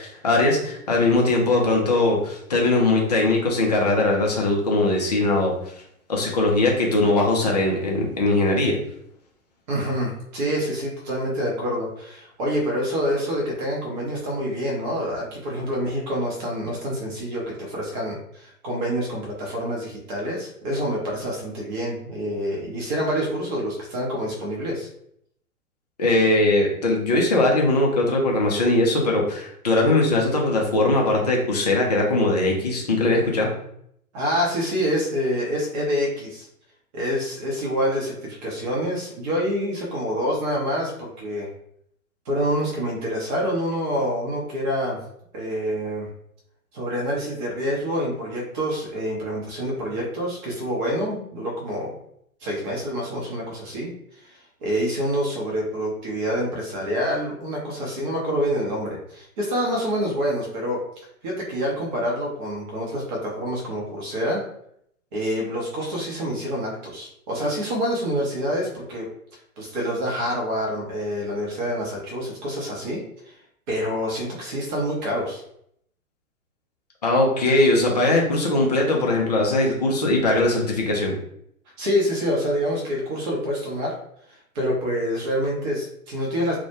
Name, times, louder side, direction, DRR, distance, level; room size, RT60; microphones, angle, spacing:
voice 1, 0.0-5.5 6.1-8.8 26.0-33.5 77.0-81.1, left 2 dB, 30° left, -1 dB, 0.4 m, -20 dB
voice 2, 9.7-24.9 34.1-36.5 36.9-41.5 42.3-45.0 45.3-46.1 46.7-51.9 52.4-60.8 61.2-64.4 65.1-69.1 69.6-73.3 73.7-75.4 81.8-84.0 84.3-86.6, equal, 35° right, -3 dB, 0.6 m, -27 dB
2.2 x 2.0 x 2.8 m, 0.72 s
figure-of-eight pair, 110°, 44 cm